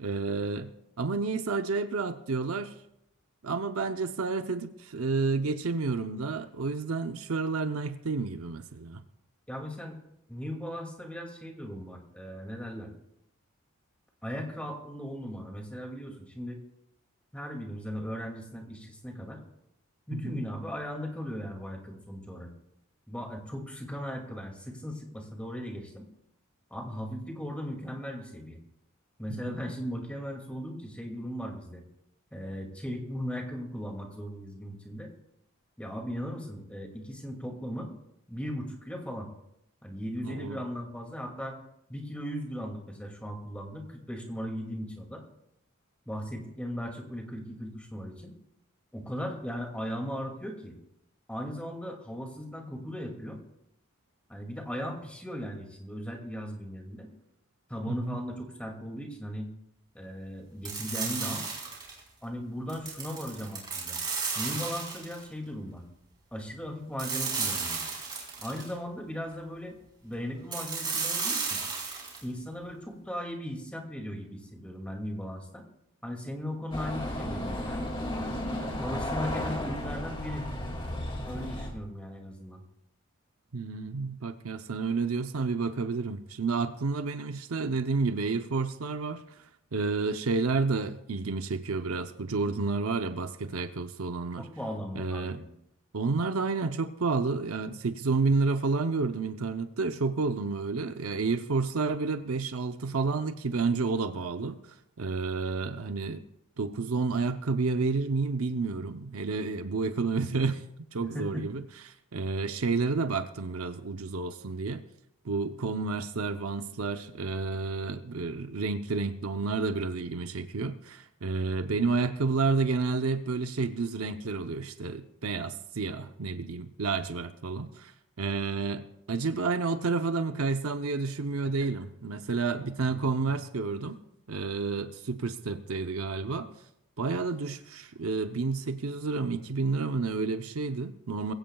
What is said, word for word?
Ee, ama niyeyse acayip rahat diyorlar. Ama ben cesaret edip e, geçemiyorum da. O yüzden şu aralar Nike'dayım gibi mesela. Ya mesela New Balance'da biraz şey durum var. Ee, ne derler? Ayak rahatlığında on numara. Mesela biliyorsun şimdi her birimizden öğrencisinden işçisine kadar bütün gün abi ayağında kalıyor yani bu ayakkabı sonuç olarak. Ba- çok sıkan ayakkabı. Yani sıksın sıkmasa da oraya da geçtim. Abi hafiflik orada mükemmel bir seviye. Mesela ben şimdi makine mühendisi olduğum için şey durum var bizde. Ee, çelik burun ayakkabı kullanmak zorundayız gün içinde. Ya abi inanır mısın? Ee, ikisinin toplamı bir buçuk kilo falan. Hani yedi yüz elli Oho. gramdan fazla. Hatta bir kilo yüz gramlık mesela şu an kullandığım kırk beş numara giydiğim için o da. Bahsettiklerim daha çok böyle kırk iki kırk üç numara için. O kadar yani ayağımı ağrıtıyor ki. Aynı zamanda havasızdan koku da yapıyor. Hani bir de ayağım pişiyor yani içinde özellikle yaz günlerinde. Tabanı falan da çok sert olduğu için hani e, getirgenli daha. Hani buradan şuna varacağım aslında. New Balance'da biraz şey durum var. Aşırı hafif malzeme kullanıyor. Aynı zamanda biraz da böyle dayanıklı malzeme kullanıldığı için insana böyle çok daha iyi bir hissiyat veriyor gibi hissediyorum ben New Balance'da. Hani senin o konuda aynı fikirde. Havasına gelen ürünlerden biri. Öyle düşünüyorum yani en azından. Hmm, bak ya sen öyle diyorsan bir bakabilirim. Şimdi aklımda benim işte dediğim gibi Air Force'lar var. Ee, şeyler de ilgimi çekiyor biraz. Bu Jordan'lar var ya basket ayakkabısı olanlar. Çok pahalı ama Ee, abi. onlar da aynen çok pahalı. Yani sekiz on bin lira falan gördüm internette. Şok oldum böyle. Ya Air Force'lar bile beş altı falandı ki bence o da pahalı. Ee, hani dokuz on ayakkabıya verir miyim bilmiyorum. Hele bu ekonomide çok zor gibi. Ee, şeylere de baktım biraz ucuz olsun diye. Bu Converse'ler, Vans'lar, e, renkli renkli onlar da biraz ilgimi çekiyor. E, benim ayakkabılarda genelde hep böyle şey düz renkler oluyor işte beyaz, siyah, ne bileyim lacivert falan. E, acaba hani o tarafa da mı kaysam diye düşünmüyor değilim. Mesela bir tane Converse gördüm. E, Superstep'teydi galiba. Bayağı da düşmüş. E, bin sekiz yüz lira mı iki bin lira mı ne öyle bir şeydi. Normal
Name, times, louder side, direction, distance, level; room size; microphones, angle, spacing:
voice 1, 0.0-2.8 3.4-9.0 20.1-20.4 29.3-29.6 40.2-40.6 57.9-58.2 83.5-89.5 89.7-94.5 95.0-95.4 95.9-104.6 105.0-106.2 106.6-110.6 110.9-111.6 112.1-114.8 115.2-134.0 134.3-136.5 137.0-141.3, right 4 dB, 80° right, 0.7 m, -30 dB
voice 2, 9.5-10.0 10.3-12.9 14.2-16.6 17.3-19.4 20.1-22.5 23.1-26.1 26.7-28.6 29.2-31.8 32.3-35.1 35.8-37.9 38.3-39.3 39.8-41.6 41.9-45.2 46.1-48.3 48.9-50.8 51.3-53.4 54.3-57.1 57.7-59.5 59.9-61.5 62.2-64.0 64.3-65.8 66.3-67.8 68.4-69.8 70.0-71.6 72.2-75.6 76.0-77.8 78.6-80.5 81.2-82.6 94.4-95.6 111.0-111.5 131.4-131.9 132.9-133.3, equal, 5° left, 2.3 m, -37 dB
sound 1, 60.6-62.0 62.7-65.2 67.0-68.7 70.5-72.2, right 5 dB, 20° right, 3.7 m, -33 dB
sound 2, 76.7-81.7, left 1 dB, 25° left, 2.1 m, -34 dB
22.0 x 16.5 x 2.3 m
head